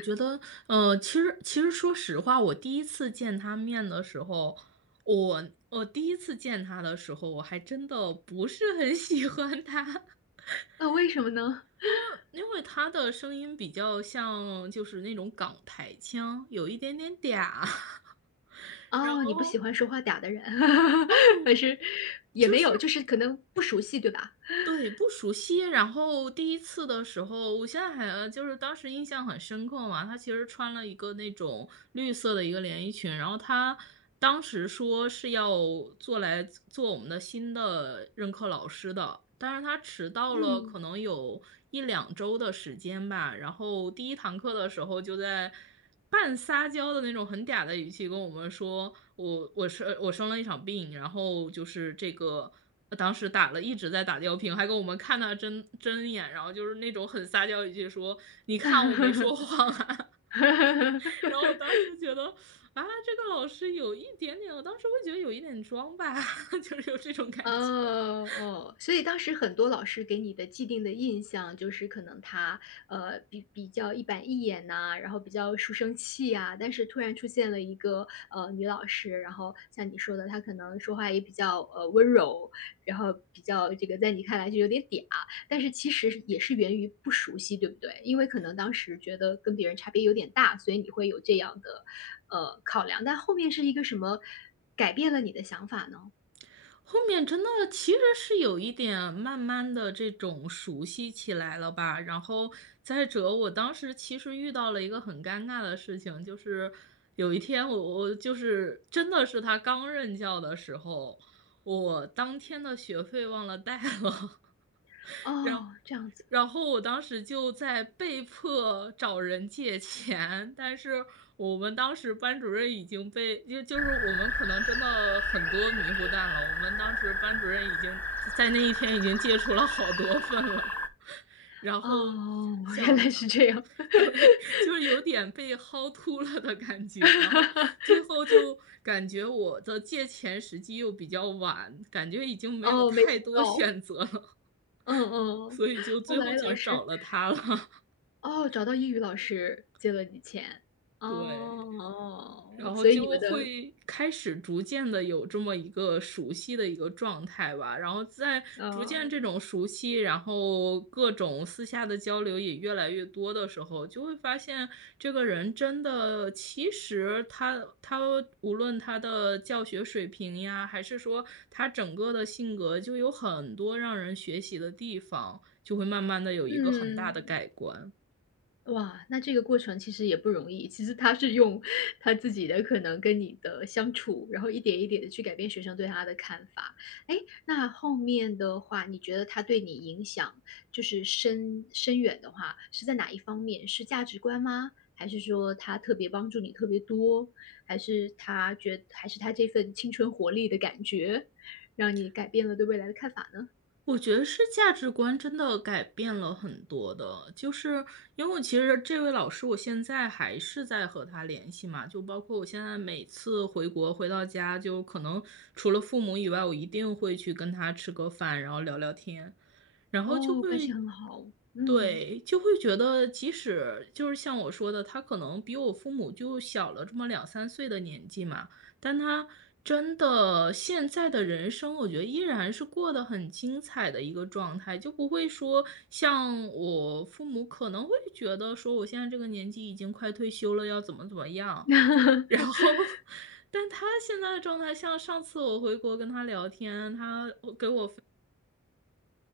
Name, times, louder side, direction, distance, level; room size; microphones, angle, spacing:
voice 1, 0.0-4.6 5.1-10.0 10.4-10.6 11.8-18.0 18.5-19.5 21.1-21.5 22.5-22.8 24.7-33.9 34.2-41.4 41.7-45.7 46.1-48.9 49.2-52.5 52.9-60.1 61.0-67.5 67.8-67.9 68.2-68.5 96.5-106.9 107.2-111.2 111.7-114.4 115.0-115.6 116.3-128.0 128.4-130.7 131.0-132.2 132.7-133.0 134.0-137.3 137.9-138.5 138.9-144.3 144.9-145.1 145.6-147.7 151.1-151.6 152.6-175.4 175.7-177.9 203.9-219.3 219.9-220.7 221.7-241.7 242.3-248.0, right 5 dB, 60° right, 0.5 m, -31 dB
voice 2, 10.8-12.2 18.9-24.9 40.3-40.7 58.6-59.3 60.3-61.9 67.4-83.2 83.5-94.5 94.8-96.1 114.9-116.1 131.5-135.0 137.0-138.5 142.6-143.1 143.3-143.6 144.9-147.1 148.2-150.6 151.0-153.5 158.6-159.1 176.5-177.1 178.7-194.7 195.0-203.5 220.1-222.0 241.7-242.8, left 8 dB, 70° left, 0.3 m, -28 dB
sound 1, 123.7-130.9, left 1 dB, 10° left, 0.5 m, -31 dB
10.5 x 3.5 x 3.6 m
head